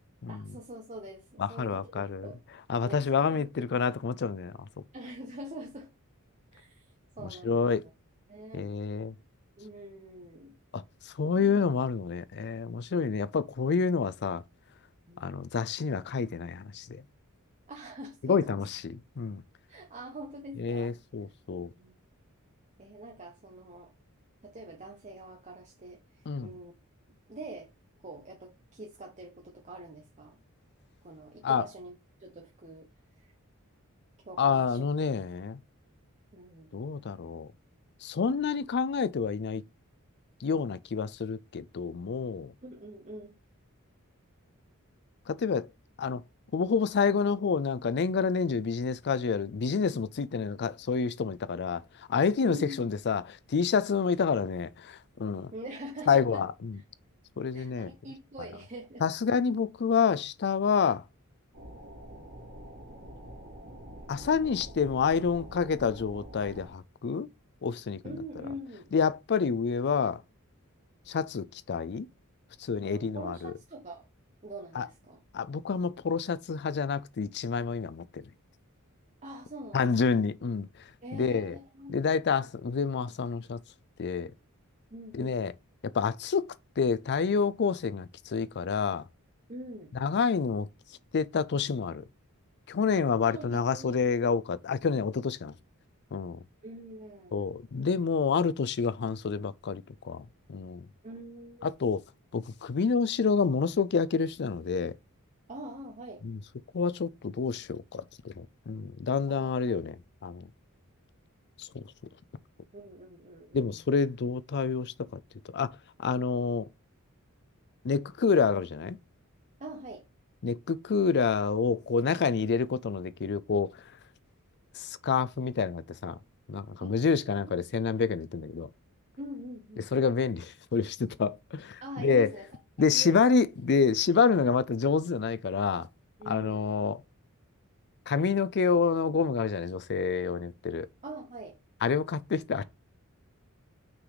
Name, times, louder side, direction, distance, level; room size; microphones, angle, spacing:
voice 1, 0.3-2.4 2.8-3.9 4.9-5.9 6.5-6.8 7.2-7.6 8.3-8.7 9.6-10.5 15.1-15.4 17.7-18.6 19.7-20.9 21.8-21.9 22.8-23.9 24.4-26.7 27.3-27.7 28.0-30.4 31.0-31.9 32.2-32.9 33.2-33.3 34.2-34.9 36.3-36.7 42.6-43.4 52.5-52.8 55.5-56.4 57.5-59.0 64.2-64.4 68.0-68.9 72.8-74.1 74.4-75.2 79.2-80.2 81.0-82.0 84.9-85.5 89.5-89.9 93.2-94.0 96.6-97.4 101.0-101.7 105.5-106.3 109.3-109.8 112.7-113.8 119.6-120.1 126.8-127.0 127.4-127.5 129.2-129.9 131.8-132.4 132.9-133.3 136.2-136.7 141.0-141.6, right 1 dB, 35° right, 1.0 m, -44 dB
voice 2, 1.4-2.3 2.7-4.7 7.4-7.8 8.5-9.1 10.7-10.8 11.2-14.4 15.2-17.0 18.2-19.4 20.6-21.7 26.3-26.5 31.4-31.6 34.4-35.6 36.7-37.5 38.0-39.6 40.4-42.5 45.3-45.7 46.0-46.2 46.5-51.8 52.1-55.5 56.1-56.8 57.4-57.9 59.0-61.0 64.1-67.3 67.6-68.0 68.9-70.2 71.1-72.1 72.6-73.4 74.8-74.9 75.3-78.2 79.7-80.7 81.1-81.5 81.9-83.6 84.0-84.3 85.1-85.5 85.8-89.0 90.0-90.7 91.1-92.0 92.7-95.5 96.1-96.4 97.3-100.2 100.5-100.8 101.6-102.0 102.3-104.9 106.2-106.4 106.7-110.0 110.2-110.4 111.6-111.8 113.5-114.9 115.5-115.7 116.0-116.7 117.8-119.0 120.4-123.7 124.8-126.2 126.5-128.7 129.9-132.3 132.8-135.9 136.3-137.0 138.1-140.9 141.8-142.6, left 5 dB, 50° left, 0.4 m, -28 dB
sound 1, 61.5-66.7, equal, 75° right, 2.6 m, -46 dB
6.0 x 4.0 x 4.9 m
head